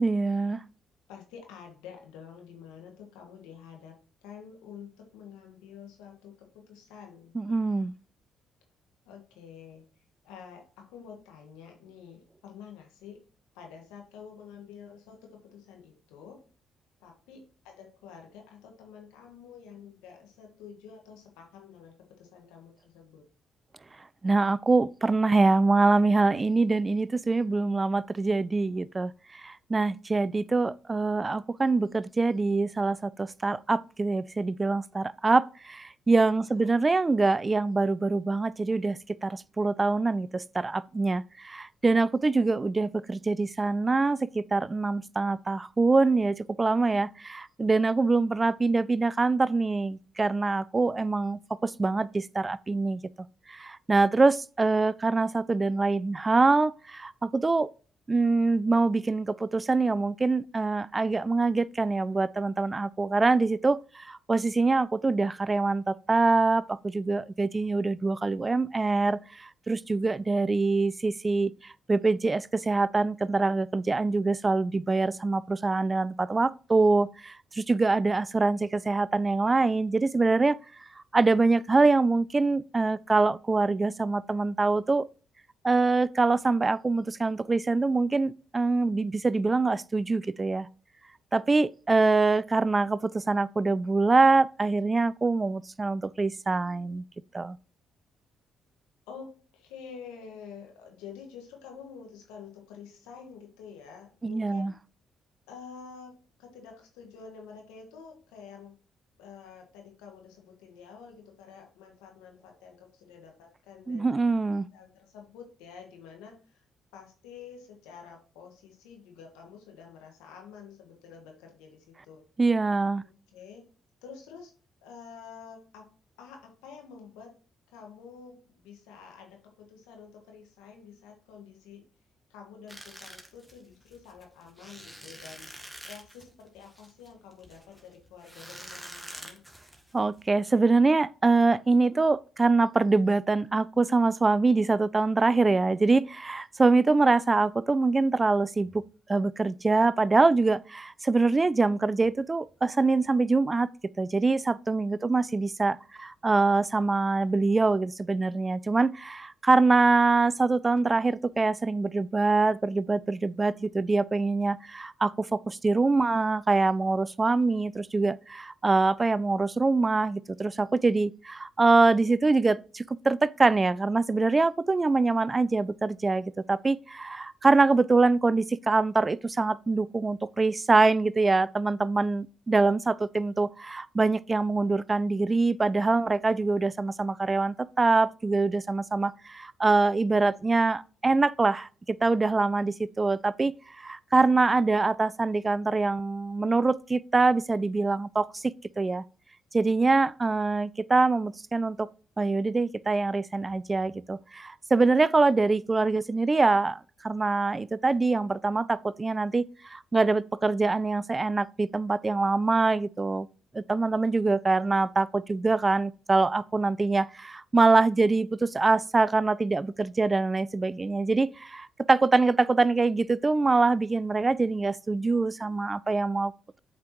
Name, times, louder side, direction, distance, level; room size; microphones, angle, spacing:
voice 1, 0.0-0.6 7.3-7.9 24.2-53.0 53.5-57.7 58.1-80.6 81.1-85.1 85.6-90.7 91.3-97.0 97.3-97.6 104.2-104.7 113.9-114.7 122.4-123.0 139.9-148.8 149.1-153.7 154.0-199.0 199.5-201.9 202.2-213.3 213.5-226.3, right 3 dB, 30° right, 0.3 m, -24 dB
voice 2, 1.1-7.3 9.0-9.8 10.2-13.2 13.5-16.4 17.0-23.2 36.4-36.7 99.1-104.7 105.5-108.7 109.2-114.2 114.7-116.6 116.9-122.3 123.0-123.7 124.0-124.5 124.8-125.8 126.2-127.3 127.7-131.8 132.3-135.5 135.8-139.4 155.2-155.4, left 6 dB, 85° left, 1.6 m, -48 dB
sound 1, 132.7-140.2, equal, ahead, 1.8 m, -46 dB
8.0 x 5.1 x 3.0 m
supercardioid pair, 55°, 0 cm